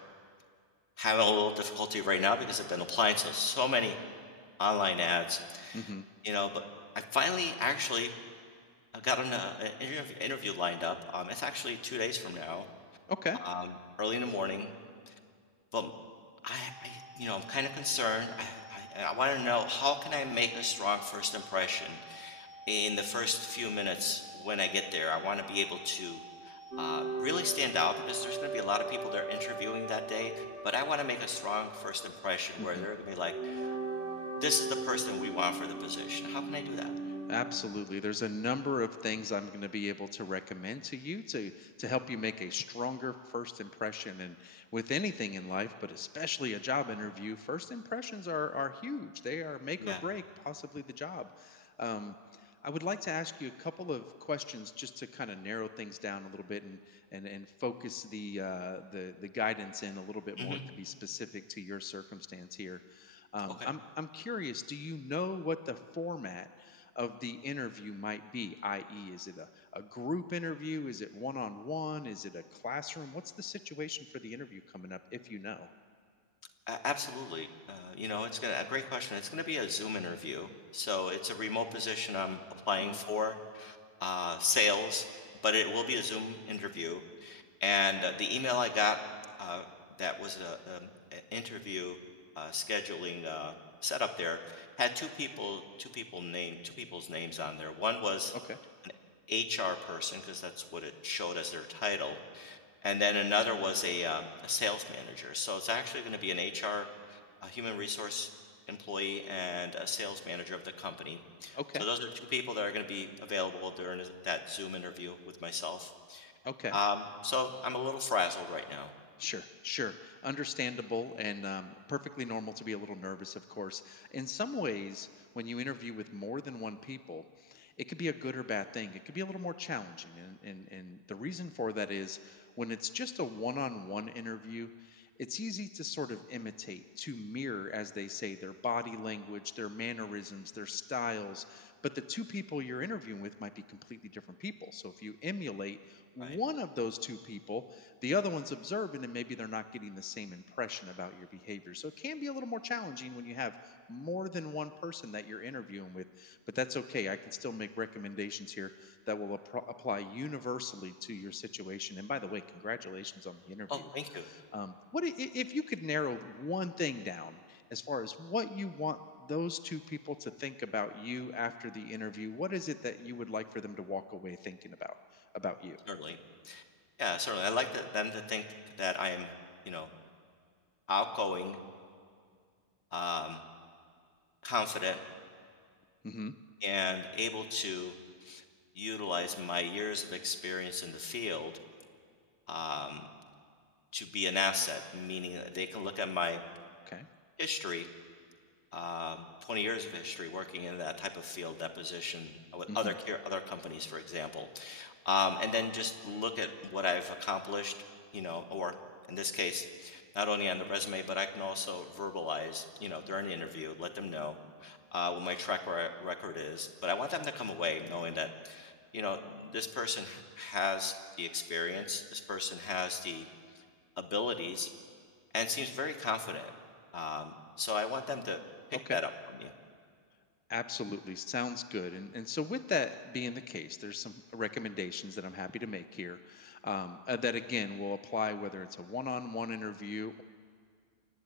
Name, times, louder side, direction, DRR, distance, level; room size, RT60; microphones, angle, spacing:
voice 1, 1.0-4.0 4.6-5.9 6.2-6.5 6.9-8.1 8.9-12.7 13.4-14.7 15.1-15.2 15.7-15.9 16.4-33.8 34.4-36.9 46.9-47.0 49.8-50.0 60.4-60.6 63.6-63.7 76.7-82.4 82.7-85.0 85.4-89.0 89.4-89.6 90.0-92.0 92.4-93.5 93.8-98.3 98.8-98.9 99.3-108.3 108.7-116.3 116.7-118.9 146.2-146.4 163.7-164.2 175.9-176.2 176.4-176.6 177.0-178.4 178.8-179.3 179.7-179.9 180.9-181.6 182.9-183.4 184.4-185.0 186.6-187.9 188.2-188.4 188.7-191.5 192.5-193.1 193.9-196.4 197.4-197.9 198.7-207.7 208.1-208.7 209.1-223.3 224.0-224.7 225.3-226.5 226.9-228.4 228.9-229.1 229.4-229.5, left 5 dB, 75° left, 9 dB, 1.6 m, -34 dB
voice 2, 5.7-6.0 13.1-13.4 32.6-32.9 37.1-75.7 111.5-111.9 116.4-116.8 119.2-163.9 164.2-175.8 186.0-186.3 196.9-197.1 202.7-202.9 228.7-229.0 230.5-240.2, left 4 dB, 15° left, 13 dB, 0.4 m, -38 dB
sound 1, 16.7-26.9, right 2 dB, 5° right, 2.2 m, -51 dB
sound 2, 26.7-37.6, right 3 dB, 85° right, 3.1 m, -39 dB
27.5 x 16.0 x 9.5 m, 2.1 s
omnidirectional pair, 1.1 m